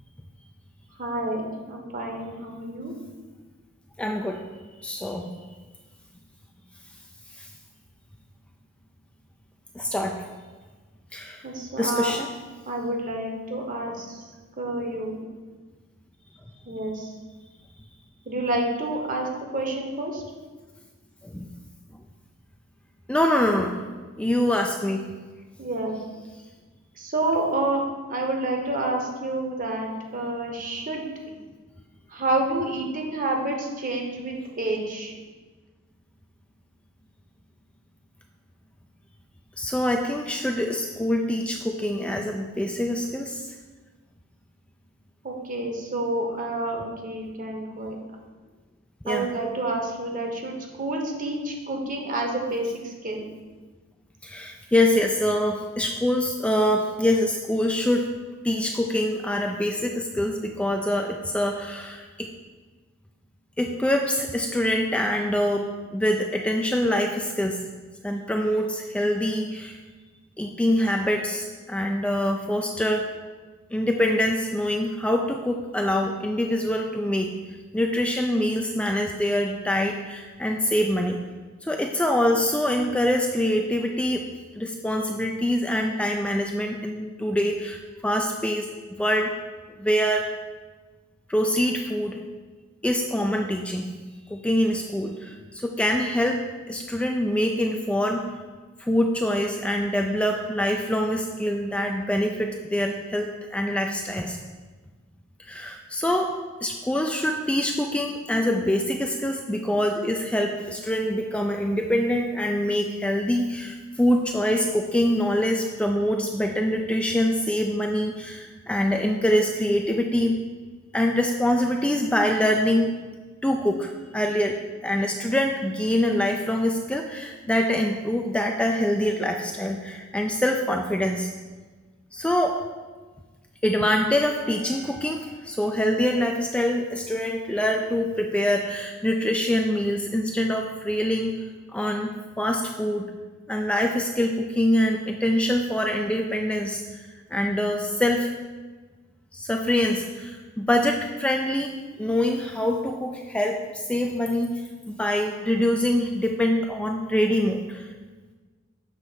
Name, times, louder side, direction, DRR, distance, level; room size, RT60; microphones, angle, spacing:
voice 1, 1.0-2.9 11.4-12.2 12.6-14.2 14.6-15.2 16.6-17.1 18.2-20.2 25.6-26.0 27.0-27.8 28.1-31.3 32.1-35.1 45.2-48.0 49.1-53.2, right 2 dB, 40° right, 2 dB, 1.1 m, -29 dB
voice 2, 4.0-4.4 4.8-5.3 7.3-7.5 9.7-10.2 11.1-11.5 11.8-12.3 21.2-21.5 23.1-23.8 24.2-25.1 39.6-43.5 49.0-49.3 54.2-58.1 58.4-62.3 63.6-67.6 68.0-69.8 70.4-73.1 73.7-77.3 77.7-81.2 81.6-84.3 84.6-88.7 89.0-89.4 89.8-90.3 91.3-92.2 92.8-93.9 94.3-96.4 96.7-98.2 98.8-104.4 105.4-106.3 106.6-120.4 120.9-122.9 123.4-131.3 132.1-132.6 133.6-141.4 141.7-143.0 143.5-148.3 149.3-151.7 152.0-154.5 154.9-157.9, left 1 dB, 5° left, 2 dB, 0.3 m, -25 dB
7.3 x 3.3 x 6.1 m, 1.3 s
head